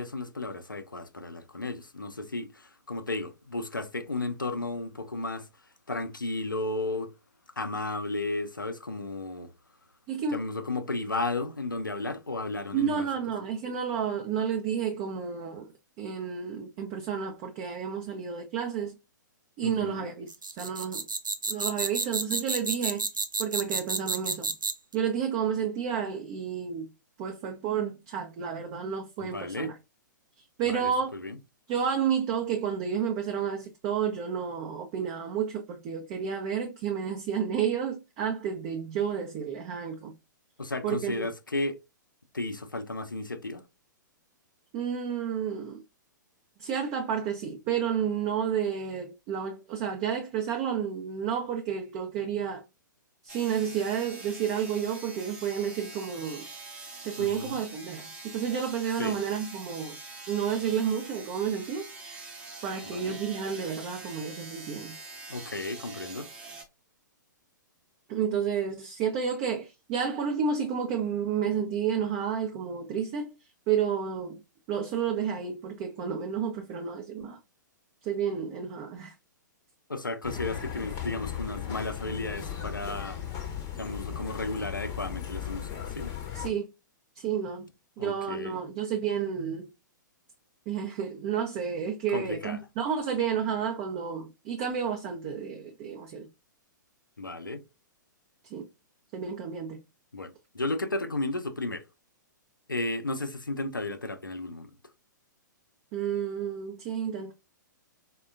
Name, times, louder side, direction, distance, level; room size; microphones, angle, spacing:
voice 1, 0.0-5.5 5.9-7.1 7.6-9.5 10.3-13.1 19.6-20.1 29.2-29.7 30.7-31.4 40.6-41.8 42.3-43.6 57.2-57.6 59.0-59.2 62.8-63.2 65.3-66.3 79.9-83.2 83.8-86.1 88.0-88.6 92.1-92.6 97.2-97.6 100.1-101.8 102.7-104.7, left 2 dB, 85° left, 0.5 m, -34 dB
voice 2, 10.1-10.4 12.7-15.7 16.0-19.0 19.6-21.1 21.5-23.1 23.4-24.6 24.9-26.9 27.2-29.7 30.4-31.1 31.7-40.1 40.8-41.3 44.7-45.8 46.6-52.6 53.2-56.5 57.0-60.0 60.3-61.9 62.6-64.9 68.1-73.4 73.7-74.4 74.7-77.4 78.0-79.1 86.3-86.7 87.2-87.7 88.0-89.7 90.7-96.3 98.4-98.7 99.1-99.8 105.9-107.3, right 7 dB, 25° right, 0.4 m, -31 dB
Grasshopper Singing, 20.3-24.9, right 3 dB, 80° right, 0.5 m, -31 dB
sound 1, 53.3-66.6, right 3 dB, 10° right, 0.8 m, -44 dB
sound 2, 80.2-86.5, left 9 dB, 25° left, 0.7 m, -36 dB
4.2 x 2.2 x 2.3 m
figure-of-eight pair, 115°, 11 cm